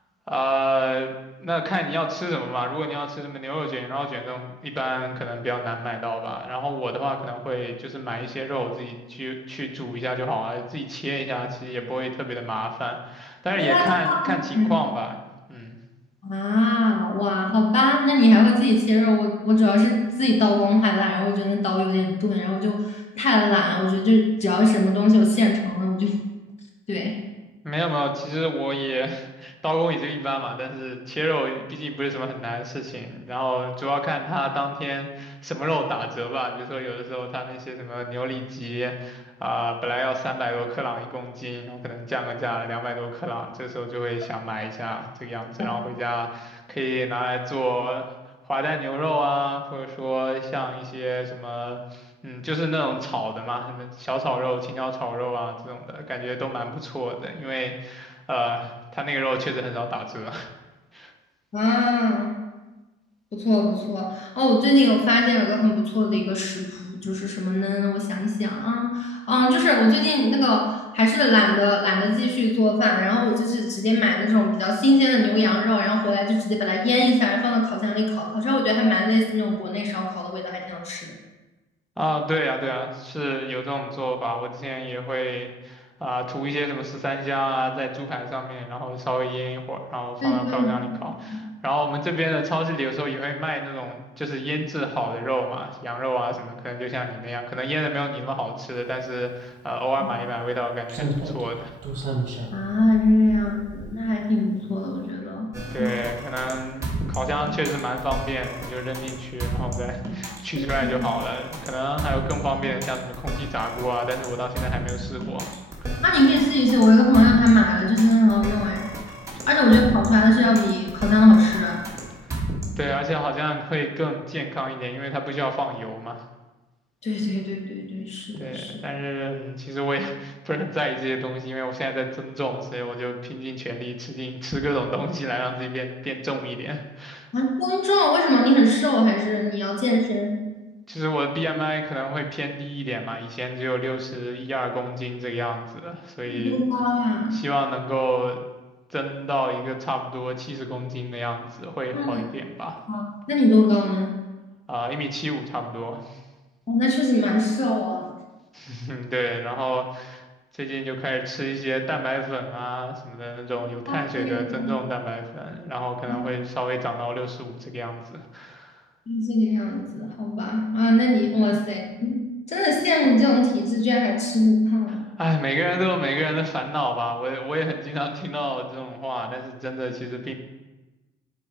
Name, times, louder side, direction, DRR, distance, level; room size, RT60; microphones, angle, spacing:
voice 1, 0.3-1.1 1.4-15.2 15.5-15.8 27.6-48.2 48.5-60.5 60.9-61.1 82.0-101.7 105.7-115.5 115.8-115.9 122.3-122.4 122.8-126.3 128.4-137.3 140.9-146.6 147.3-148.4 148.9-152.8 154.7-156.2 158.5-160.2 160.5-168.8 171.5-171.6 174.9-180.3, equal, ahead, 2 dB, 0.8 m, -28 dB
voice 2, 13.5-14.2 14.5-14.7 16.2-26.2 26.9-27.2 61.5-62.4 63.3-81.1 90.2-90.7 91.2-91.4 102.5-105.5 105.8-105.9 110.5-111.0 116.0-118.9 119.5-121.8 127.0-128.8 137.3-140.5 146.2-147.4 151.9-152.2 152.9-153.0 153.3-154.2 156.7-158.1 163.9-164.7 166.1-166.2 169.1-172.2 172.5-175.0, left 1 dB, 40° left, 2 dB, 1.2 m, -21 dB
Slam, 99.5-99.6 100.9-104.4 104.7-104.9, right 2 dB, 45° right, 1.4 m, -32 dB
sound 1, 105.5-122.9, right 1 dB, 20° right, 1.4 m, -31 dB
7.1 x 4.4 x 3.4 m, 1.1 s
cardioid pair, 110°, 17 cm